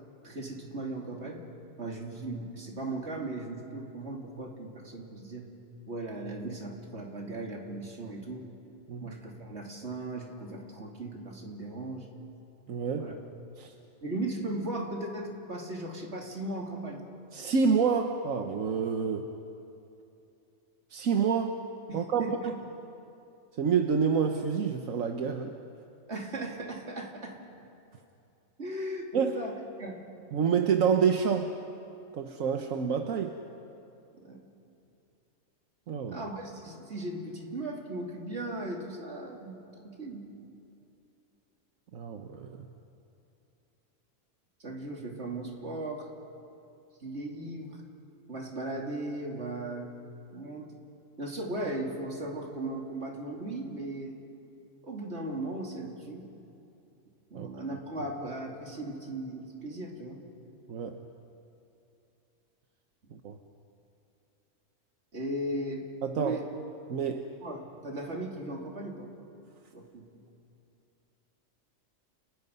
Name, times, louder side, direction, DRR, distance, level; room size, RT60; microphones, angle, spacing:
voice 1, 0.2-1.5 1.8-5.5 5.9-8.5 9.0-12.1 13.0-13.1 14.0-17.0 21.9-22.4 26.1-27.4 28.6-30.0 34.1-34.4 36.1-39.6 39.8-40.3 44.6-46.1 47.0-47.8 48.3-49.9 50.3-50.7 51.2-54.2 54.8-56.3 57.3-60.2 65.1-65.9 66.2-66.4 67.4-69.1 69.7-70.1, right 2 dB, 55° right, 0 dB, 3.3 m, -37 dB
voice 2, 12.7-13.1 13.6-13.7 17.3-19.3 20.9-21.6 21.9-22.5 23.6-25.5 29.1-29.4 30.3-31.5 32.1-33.4 35.9-36.2 41.9-42.7 57.3-57.5 60.7-61.0 63.1-63.4 66.0-66.4 66.9-67.3, right 6 dB, 80° right, 5 dB, 1.4 m, -28 dB
30.0 x 29.0 x 5.5 m, 2.7 s
omnidirectional pair, 1.4 m